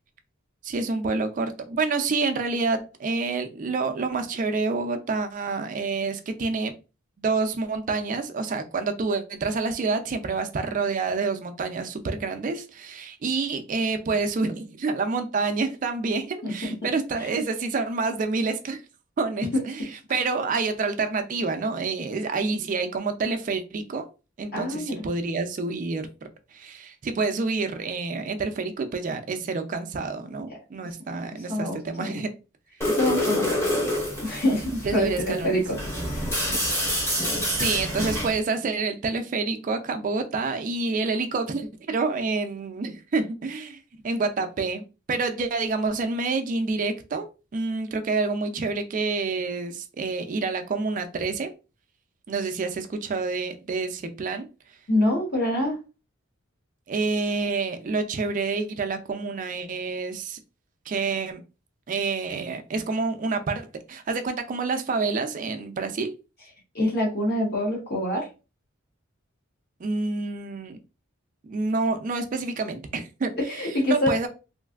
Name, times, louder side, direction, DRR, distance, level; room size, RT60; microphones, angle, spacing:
voice 1, 0.6-6.7 7.2-18.8 19.2-24.1 24.4-26.1 26.5-32.3 34.7-35.6 37.1-37.2 37.5-44.8 45.1-47.3 47.5-51.5 52.3-54.5 56.9-60.4 60.9-61.4 61.9-66.1 69.8-70.8 71.4-74.3, right 4 dB, 40° right, 8 dB, 0.3 m, -28 dB
voice 2, 24.5-24.9 30.5-30.6 31.3-32.2 32.9-33.6 34.2-35.8 36.1-36.5 54.9-55.8 66.7-68.3 73.5-74.1, left 1 dB, 50° left, -4 dB, 1.0 m, -26 dB
sound 1, 32.8-38.4, left 1 dB, 15° left, 0.8 m, -27 dB
3.1 x 2.5 x 2.3 m, 0.30 s
head